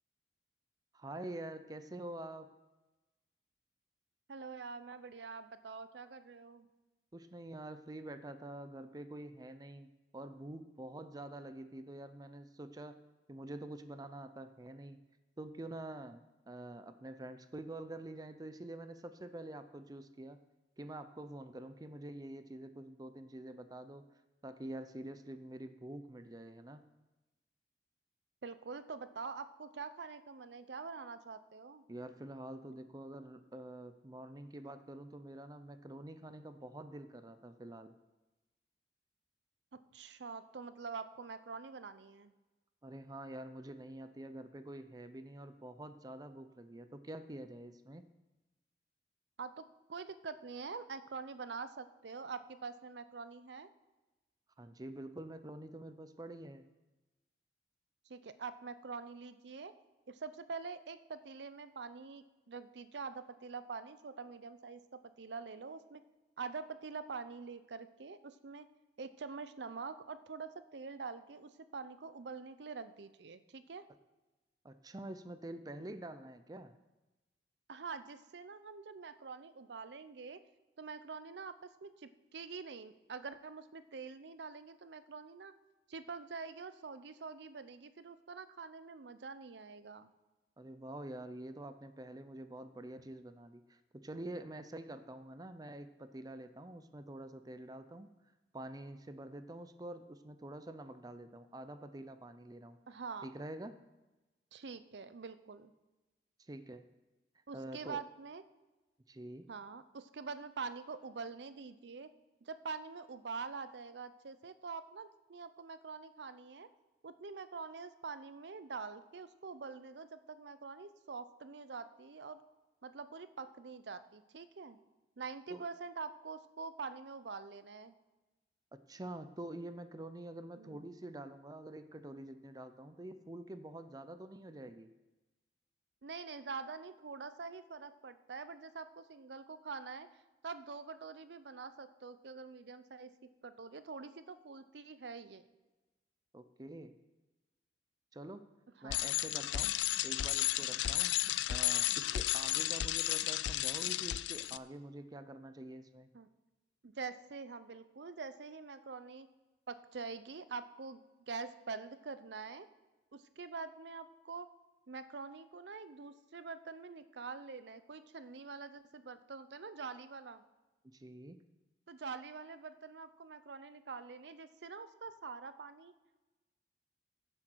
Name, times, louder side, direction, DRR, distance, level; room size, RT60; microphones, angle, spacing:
voice 1, 0.9-2.5 7.1-13.0 13.3-15.0 15.4-20.4 20.8-24.0 24.4-26.8 31.9-37.9 42.8-48.1 54.6-56.7 74.6-76.7 90.6-98.1 98.5-102.8 103.2-103.8 106.4-106.9 107.5-108.0 109.1-109.5 125.5-125.6 128.7-134.9 146.3-146.9 148.1-148.4 148.8-149.7 150.0-151.1 151.5-156.1 170.9-171.4, right 1 dB, 20° right, 11 dB, 0.6 m, -47 dB
voice 2, 4.3-6.7 28.4-31.8 39.9-42.3 49.4-53.7 58.1-59.7 60.1-66.0 66.4-68.7 69.0-73.8 77.7-80.4 80.8-85.5 85.9-90.1 102.9-103.3 104.5-105.7 107.5-108.4 109.5-112.1 112.4-116.7 117.0-122.4 122.8-124.8 125.2-128.0 130.6-130.8 136.0-140.1 140.4-143.1 143.4-145.4 148.8-149.1 156.1-156.3 156.8-159.3 159.7-162.7 163.1-164.5 164.9-170.4 171.9-175.9, right 4 dB, 80° right, 13 dB, 0.6 m, -45 dB
Bicycle, 148.9-154.6, left 14 dB, 90° left, 0.3 m, -33 dB
15.0 x 7.9 x 4.6 m, 1.1 s
head